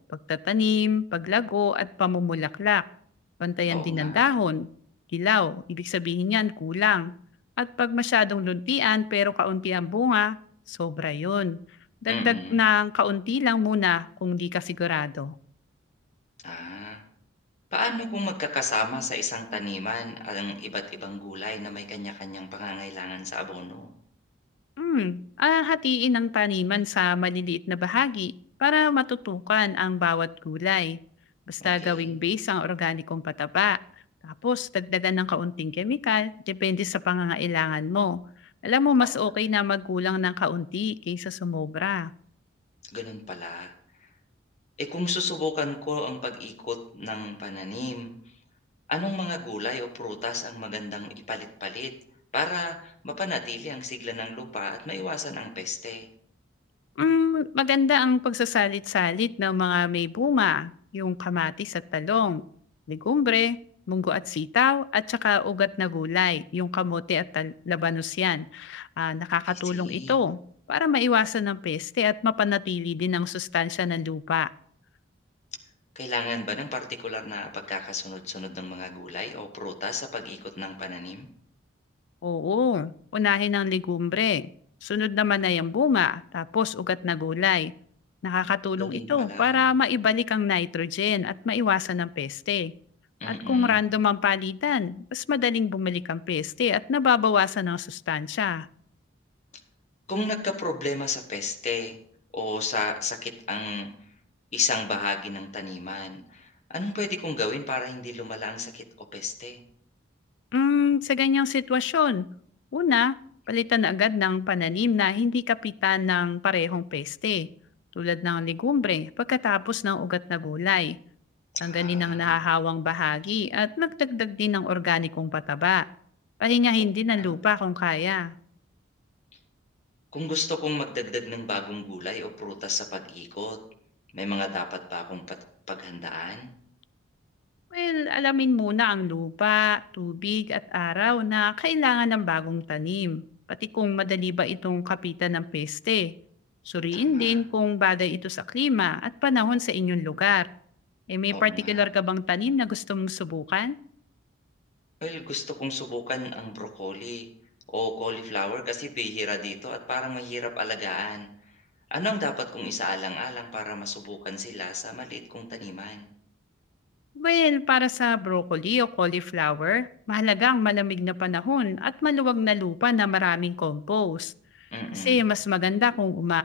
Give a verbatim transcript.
pagtatanim, paglago at pamumulaklak. Bantayan Oo din nga. ng dahon, dilaw, ibig sabihin yan kulang. At pag masyadong luntian pero kaunti ang bunga, sobra yun. Dagdag Mm. ng kaunti lang muna kung di ka sigurado. Ah, paano kung magkakasama sa isang taniman ang iba't ibang gulay na may kanya-kanyang pangangailangan sa abono? Hmm, ah, hatiin ang taniman sa maliliit na bahagi para matutukan ang bawat gulay. Basta gawing Okay. base ang organikong pataba. Tapos, dagdagan ng kaunting kemikal, depende sa pangangailangan mo. Alam mo, mas okay na magkulang ng kaunti kaysa sumobra. Gano'n pala. Eh, kung susubukan ko ang pag-ikot ng pananim, anong mga gulay o prutas ang magandang ipalit-palit para mapanatili ang sigla ng lupa at maiwasan ang peste? Hmm, maganda ang pagsasalit-salit ng mga may bunga, yung kamatis at talong, legumbre, munggo at sitaw, at saka ugat na gulay, yung kamote at tal- labanos yan. Ah, I nakakatulong see. ito para maiwasan ng peste at mapanatili din ang sustansya ng lupa. Kailangan ba ng partikular na pagkakasunod-sunod ng mga gulay o prutas sa pag-ikot ng pananim? Oo, unahin ang legumbre. Sunod naman na yung bunga, tapos ugat na gulay. Nakakatulong Gano'n ito pala. para maibalik ang nitrogen at maiwasan ng peste. At kung Mm. random ang palitan, mas madaling bumalik ang peste at nababawasan ang sustansya. Kung nagkaproblema sa peste o sa sakit ang isang bahagi ng taniman, anong puwede kong gawin para hindi lumala ang sakit o peste? Mm, sa ganyang sitwasyon, una, palitan agad ng pananim na hindi kapitan ng parehong peste, tulad ng legumbre pagkatapos ng ugat na gulay. Tanggalin ang Ah, nahahawang bahagi at magdagdag din ng organikong pataba. Pahingahin din ang lupa kung kaya. kung gusto kong magdagdag ng bagong gulay o prutas sa pag-ikot, may mga dapat ba akong pat paghandaan? Well, alamin muna ang lupa, tubig at araw na kailangan ng bagong tanim. Pati kung madali ba itong kapitan ng peste. Suriin din Tama, kung bagay ito sa klima at panahon sa inyong lugar. Eh may oo nga. particular ka bang tanim na gusto mong subukan? Well, gusto kong subukan ang broccoli o cauliflower kasi bihira dito at parang mahirap alagaan. Ano ang dapat kong isaalang-alang para masubukan sila sa maliit kong taniman? Well, para sa broccoli o cauliflower, mahalaga ang malamig na panahon at maluwag na lupa na maraming compost. Kasi Mm. mas maganda kung uma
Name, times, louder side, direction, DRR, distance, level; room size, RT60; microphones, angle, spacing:
voice 1, 0.1-2.8 3.4-4.7 5.1-7.1 7.6-10.4 10.7-11.6 12.0-15.3 24.8-28.3 28.6-31.0 31.5-33.8 34.2-38.2 38.6-42.1 57.0-62.4 62.9-63.6 63.9-70.4 70.7-74.5 82.2-84.5 84.8-87.7 88.2-92.7 93.3-98.7 110.5-112.3 112.7-113.2 113.5-117.5 118.0-121.0 121.6-125.9 126.4-128.3 137.7-143.2 143.6-146.1 146.7-150.5 151.1-153.8 167.2-174.3 174.9-176.4, left 7 dB, 65° left, 17 dB, 0.3 m, -25 dB
voice 2, 3.7-4.2 12.0-12.6 16.4-17.0 17.7-23.9 31.6-32.1 39.0-39.1 42.9-43.7 44.8-48.1 48.9-51.9 52.3-56.1 69.5-70.2 75.9-81.3 88.7-89.6 93.2-93.8 100.1-102.0 102.3-103.9 104.5-108.8 109.1-109.6 121.6-122.3 126.8-127.3 130.1-133.6 134.1-135.4 135.7-136.5 146.9-147.4 151.3-151.8 155.0-157.3 157.7-161.3 161.9-166.1 174.7-175.2, left 3 dB, 35° left, 4 dB, 1.2 m, -32 dB
11.0 x 11.0 x 3.9 m, 0.63 s
head